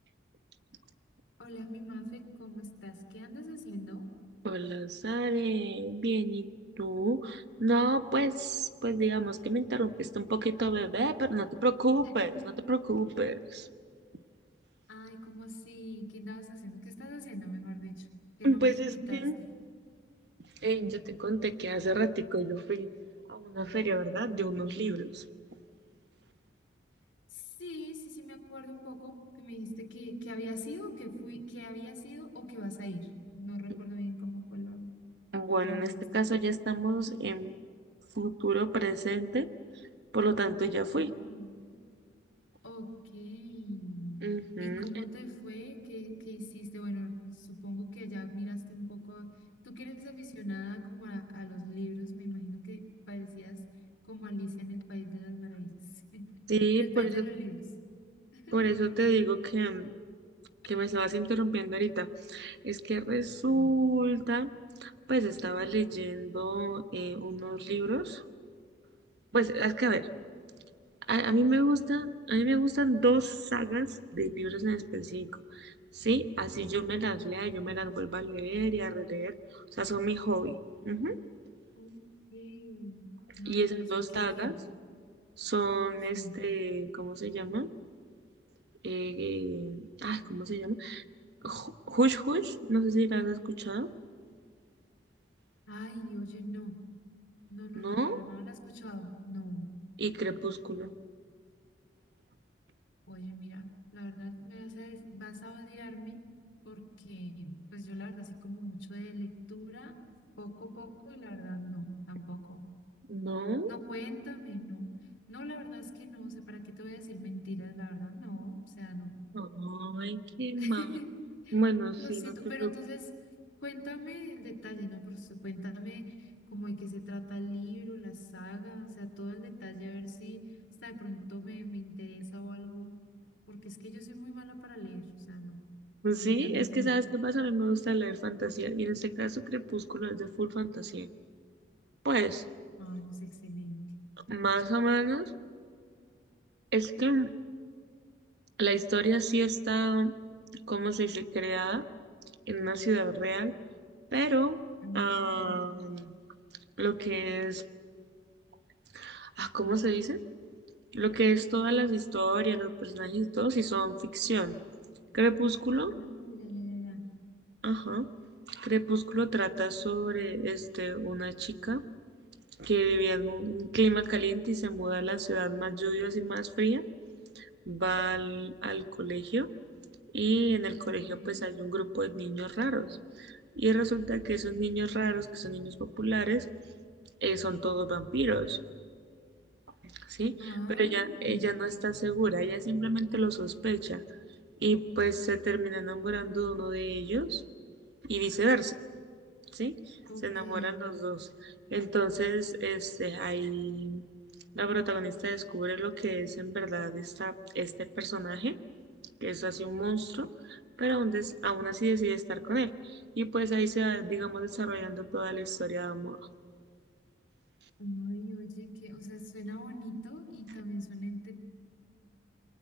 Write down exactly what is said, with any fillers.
Hola, mi Mafe, ¿cómo estás? ¿Qué andas haciendo? Hola, Sare. Bien, ¿y tú? No, pues, pues digamos que me interrumpiste un poquito, bebé, pero no te preocupes, no te preocupes. Ay, ¿cómo así? ¿Qué andabas haciendo? ¿Qué estás haciendo, mejor dicho? Que no me Pues es que invitaste. eh, yo te conté que hace ratico yo fui a una feria, ¿verdad? De unos libros. Sí, sí, sí, me acuerdo un poco que me dijiste que, que había sido, que fui, que había sido o que vas a ir. No recuerdo bien cómo fue la, Bueno, en la este caso ya historia. estamos en futuro presente, por lo tanto ya fui. Ok. ¿Y cómo Ujú. te fue? ¿Qué, qué hiciste? Bueno, supongo que ya miraste un poco. Tú que eres aficionada como a, a los libros, me imagino que parecías como Alicia en el País de las Maravillas. En Sí, el por País de eso, los Libros. por eso te digo que, que me estabas interrumpiendo ahorita. Es que resulta, pues estaba leyendo eh, unos libros. Pues es que a ver, a, a mí me gusta, a mí me gustan dos sagas de libros en específico. Sí, así yo me las lea, yo me las vuelvo a leer y a releer. O sea, son mi hobby. Ujú. Ok. No, Y esas dos entonces sagas súper. son, Sí. este, ¿cómo se llama? Eh, ah, ¿cómo se llama? Hush Hush, no sé si la has escuchado. Ay, oye, no. No, no, no, no, ¿No? no la he escuchado. No. Y Crepúsculo. Oye, mira, la verdad me vas a, des- vas a odiarme porque pues yo la verdad sí como mucho de lectura, poco poco y la verdad no, tampoco. No, No, cuéntame, no. No, la verdad es que no, o sea, ¿para qué te voy a decir mentiras? La verdad no, o sea, no. ay, qué mal. Bueno, Lo sí, no siento, te pero preocupes. entonces cuéntame el detalle, ¿no? Por eso, cuéntame cómo de qué se trata el libro, la saga, o sea, todo el detalle, a ver si hasta de pronto me, me interesa o algo, porque es que yo soy muy mala para leer, o sea, no, Sí, es que sabes definitivamente. qué pasa, a mí me gusta leer fantasía y en este caso Crepúsculo es de full fantasía. Pues, Ay, pues excelente. más o menos, es que la historia sí está, como se dice, creada en una ciudad real, pero Mm, ah, lo que es, ah, ¿cómo se dice? Lo que es todas las historias, los personajes y todo, sí son ficción. Crepúsculo, ah, ya, ya, ya, ya. ajá, Crepúsculo trata sobre este, una chica que vivía en un clima caliente y se muda a la ciudad más lluviosa y más fría. Va al, al colegio y en el colegio pues hay un grupo de niños raros. Y resulta que esos niños raros, que son niños populares, eh, son todos vampiros. ¿Sí? Pero ella, Ah, ella no está segura, ella simplemente lo sospecha y pues se termina enamorando de uno de ellos y viceversa, ¿sí? Se ok. enamoran los dos. Entonces, este, ahí la protagonista descubre lo que es en verdad esta, este personaje, que es así un monstruo, pero aún, des- aún así decide estar con él. Y pues ahí se va, digamos, desarrollando toda la historia de amor. Ay, oye, que, o sea, suena bonito y también suena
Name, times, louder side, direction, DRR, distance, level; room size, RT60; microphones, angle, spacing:
voice 1, 1.4-4.1 12.0-12.6 14.9-18.1 18.4-19.3 27.3-34.9 35.6-36.0 40.9-41.5 42.6-42.9 43.1-44.2 44.6-49.3 49.6-52.8 53.1-53.6 54.1-55.7 56.1-56.2 56.7-57.6 58.3-58.6 63.5-63.7 69.9-70.0 81.7-82.0 82.3-83.1 83.4-84.5 86.1-86.4 95.7-96.8 97.5-99.7 103.1-106.2 106.6-110.0 110.4-112.6 113.7-114.9 115.3-119.2 120.6-121.0 121.5-121.6 122.0-123.0 123.6-130.4 130.8-132.9 133.5-135.6 136.2-136.9 142.8-143.9 154.8-155.7 165.9-167.0 180.8-181.4 190.4-191.6 200.1-200.7 217.8-221.4, equal, 85° left, 6 dB, 3.1 m, -42 dB
voice 2, 4.4-6.5 6.8-13.7 18.4-19.4 20.6-22.9 23.3-25.2 35.3-37.5 38.1-39.5 40.1-41.1 44.2-44.9 56.5-57.2 58.5-59.9 60.7-64.5 64.8-68.2 69.3-70.1 71.1-80.6 80.8-81.2 83.5-84.5 85.4-87.7 88.8-91.0 91.4-93.9 97.7-98.2 100.0-100.9 113.1-113.7 119.3-120.8 121.5-122.3 122.6-122.7 136.0-141.1 142.0-142.4 144.3-145.3 146.7-147.3 148.6-150.1 150.7-151.8 152.5-153.5 154.1-154.6 154.9-156.1 156.8-157.6 158.9-160.2 160.9-164.6 165.1-165.9 167.6-168.1 168.5-171.8 172.6-176.8 177.3-179.5 180.1-186.5 187.2-188.6 190.0-190.4 190.8-194.0 194.6-197.4 198.1-198.8 199.5-204.0 204.5-208.6 209.2-216.2, right 3 dB, 65° right, 11 dB, 1.0 m, -30 dB
28.5 x 23.0 x 8.3 m, 2.1 s
head